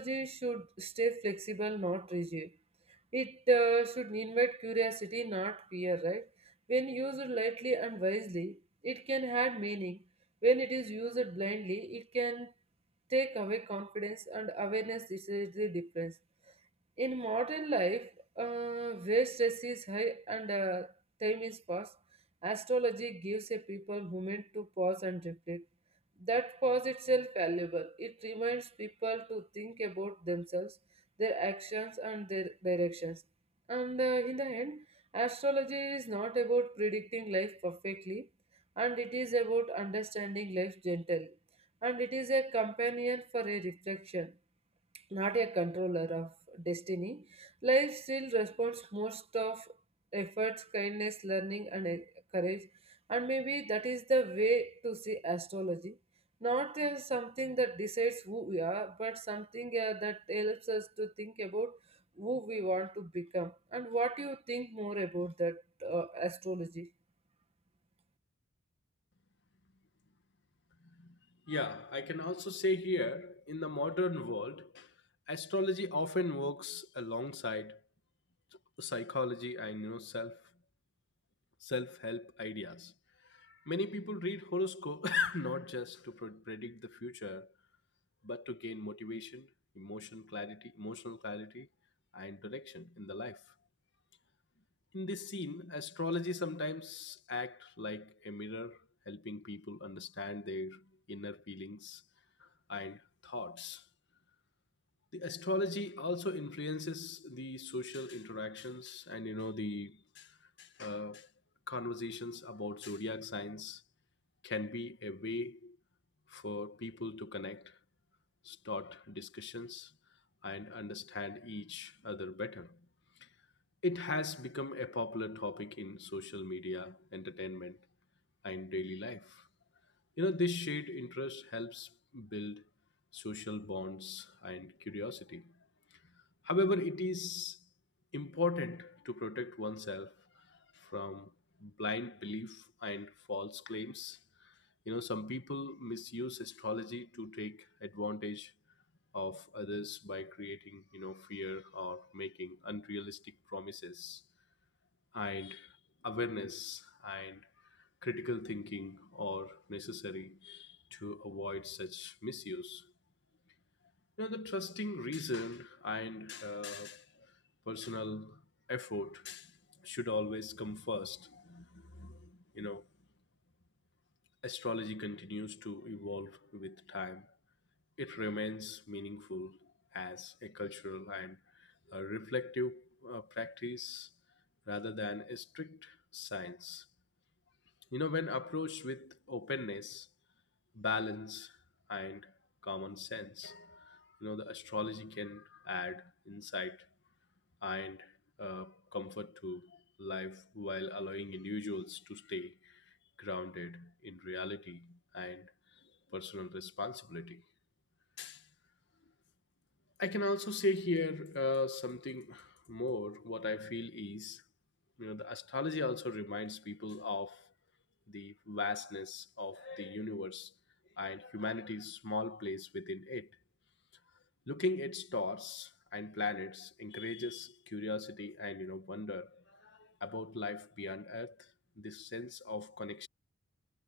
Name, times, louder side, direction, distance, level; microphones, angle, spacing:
voice 1, 0.0-2.5 3.1-6.3 6.7-10.0 10.4-12.5 13.1-16.1 17.0-20.9 21.2-21.9 22.4-25.6 26.2-30.8 31.2-33.2 33.7-34.8 35.1-38.3 38.8-41.3 41.8-44.3 45.1-49.7 50.1-52.7 53.1-56.0 56.4-61.8 62.2-66.9, right 2 dB, 30° right, 1.3 m, -34 dB
voice 2, 71.5-74.9 75.3-77.8 78.8-80.4 81.6-82.9 83.3-87.5 88.2-89.5 89.8-91.7 92.1-93.4 94.9-98.8 99.1-102.0 102.4-103.8 105.1-110.3 110.6-111.3 111.7-113.8 114.4-115.8 116.3-117.8 118.4-119.9 120.4-122.8 123.2-123.3 123.8-127.8 128.4-129.5 130.2-132.6 133.1-135.5 136.4-137.6 138.1-141.3 141.6-144.2 144.4-144.5 144.9-148.5 149.1-154.2 155.1-155.7 156.0-157.5 158.0-162.9 164.2-167.3 167.7-168.4 168.7-169.5 169.8-172.9 174.4-177.3 178.0-184.1 184.7-186.8 187.9-190.1 190.8-191.5 191.9-192.3 192.6-196.9 197.6-198.1 198.4-202.8 203.2-205.5 206.1-207.4 208.2-208.4 210.0-214.4 215.0-217.5 218.1-220.5 221.0-223.3 224.5-231.5 231.8-233.1, left 2 dB, 60° left, 1.8 m, -39 dB
head